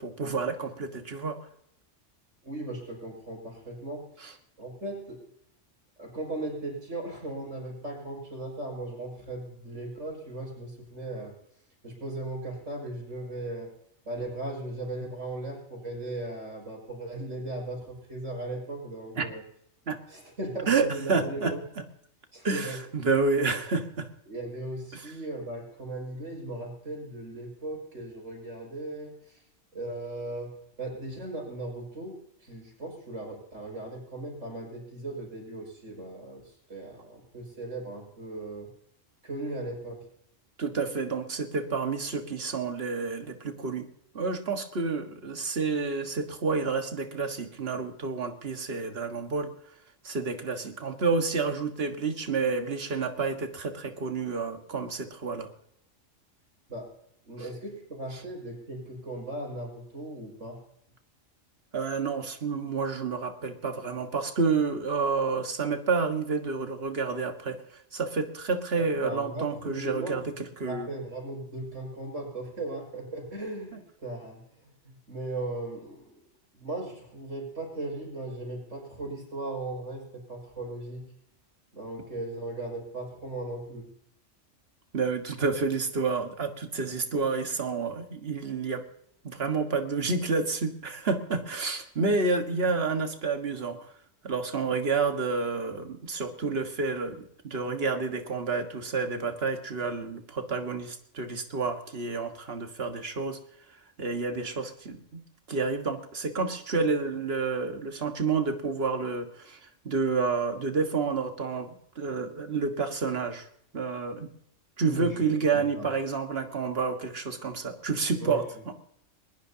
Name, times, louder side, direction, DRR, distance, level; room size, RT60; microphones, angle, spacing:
voice 1, 0.0-1.4 4.2-4.3 19.2-19.3 19.9-20.0 20.7-21.5 22.4-24.1 24.9-25.0 40.6-43.9 44.1-49.5 50.0-55.5 61.7-67.6 67.9-70.2 70.6-70.9 73.7-73.8 84.9-88.8 89.2-93.9 94.2-103.4 104.0-105.2 105.5-109.6 109.9-113.5 113.7-114.3 114.8-118.7, right 4 dB, 55° right, 5 dB, 1.8 m, -29 dB
voice 2, 2.4-4.3 4.6-5.2 6.0-11.3 11.8-13.7 14.0-19.4 20.1-21.6 22.3-22.8 24.3-29.4 29.7-30.5 30.8-38.7 39.2-40.0 56.7-56.9 57.2-60.6 68.8-70.2 70.6-76.2 76.5-81.0 81.7-83.9 114.8-115.3 115.5-115.9 118.2-118.4, right 2 dB, 90° right, 0 dB, 6.4 m, -37 dB
21.5 x 20.5 x 2.8 m, 0.72 s
omnidirectional pair, 1.3 m